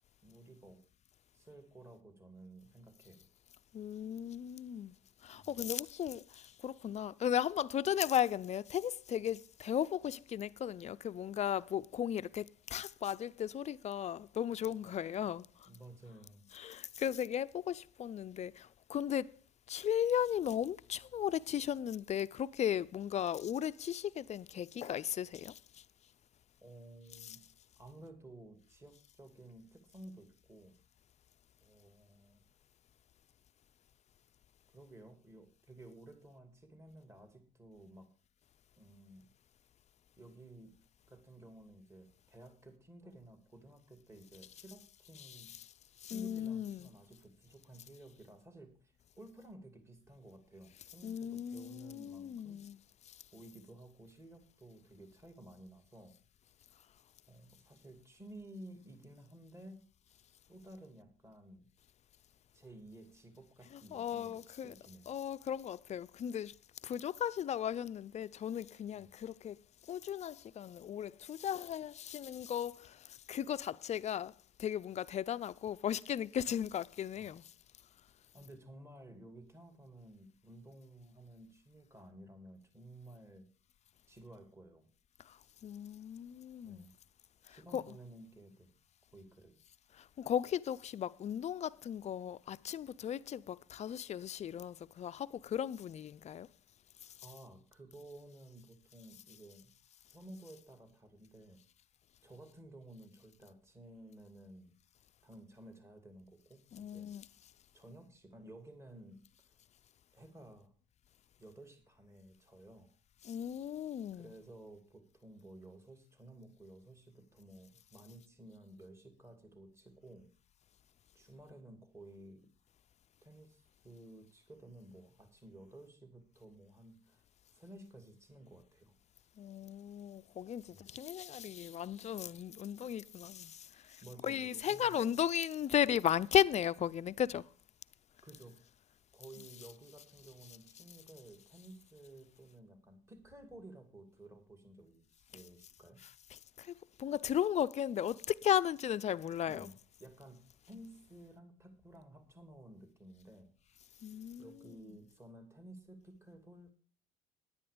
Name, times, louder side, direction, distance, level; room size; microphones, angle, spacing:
voice 1, 0.2-0.8 1.3-3.3 5.3-5.5 15.7-16.5 26.6-27.4 27.8-30.8 31.6-32.4 34.7-38.1 38.8-39.3 40.2-40.7 41.1-45.5 46.0-52.6 53.3-56.2 57.3-59.8 60.5-61.7 62.5-65.2 68.9-69.1 77.1-77.3 78.3-83.4 84.1-84.9 86.6-86.9 87.5-88.7 89.1-89.6 97.2-99.7 100.1-101.6 102.2-104.7 105.2-107.1 107.7-109.5 110.1-110.7 111.4-113.0 114.1-120.3 121.1-122.5 123.2-127.2 127.5-129.0 130.7-130.9 134.0-135.1 138.2-138.6 139.1-146.0 149.4-153.5 154.4-156.7, right 1 dB, 15° right, 2.6 m, -54 dB
voice 2, 3.7-5.0 5.2-15.7 16.5-19.4 19.7-25.8 45.2-45.7 46.0-46.9 51.0-52.8 53.0-53.2 63.7-64.7 65.1-66.6 66.8-77.5 85.2-86.9 87.5-88.0 89.9-96.5 97.0-97.1 106.7-107.3 113.2-114.3 129.4-137.5 146.0-149.7 154.0-155.0, left 10 dB, 40° left, 0.5 m, -36 dB
10.0 x 9.9 x 5.1 m
supercardioid pair, 85°, 18 cm